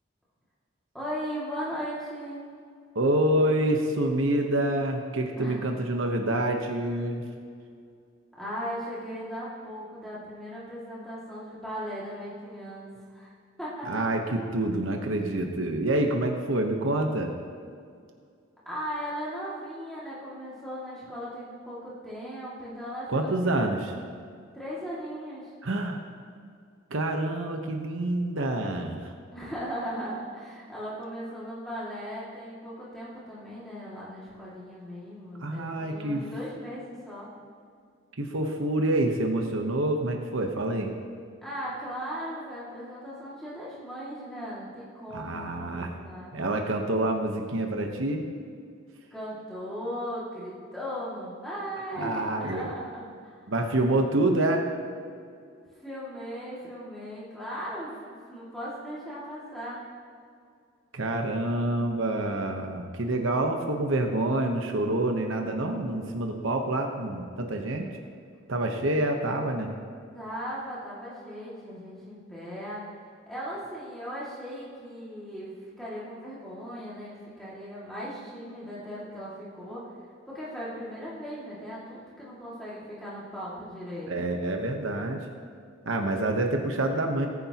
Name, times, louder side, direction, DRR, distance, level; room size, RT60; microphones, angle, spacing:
voice 1, 0.9-2.4 5.4-5.7 8.4-13.3 13.6-14.0 18.7-23.6 24.5-25.5 29.3-37.3 41.4-46.3 49.1-53.5 55.8-59.8 70.1-72.8 73.3-79.9 80.3-84.1, equal, ahead, -9 dB, 2.2 m, -37 dB
voice 2, 2.9-7.2 13.9-17.3 23.1-23.9 25.6-26.0 26.9-29.1 35.4-36.2 38.2-40.9 45.1-45.9 46.3-48.2 52.0-52.7 53.5-54.6 60.9-67.9 68.5-69.7 84.1-85.2 85.8-87.3, right 1 dB, 75° right, 3 dB, 1.1 m, -27 dB
22.0 x 9.9 x 3.0 m, 2.3 s
head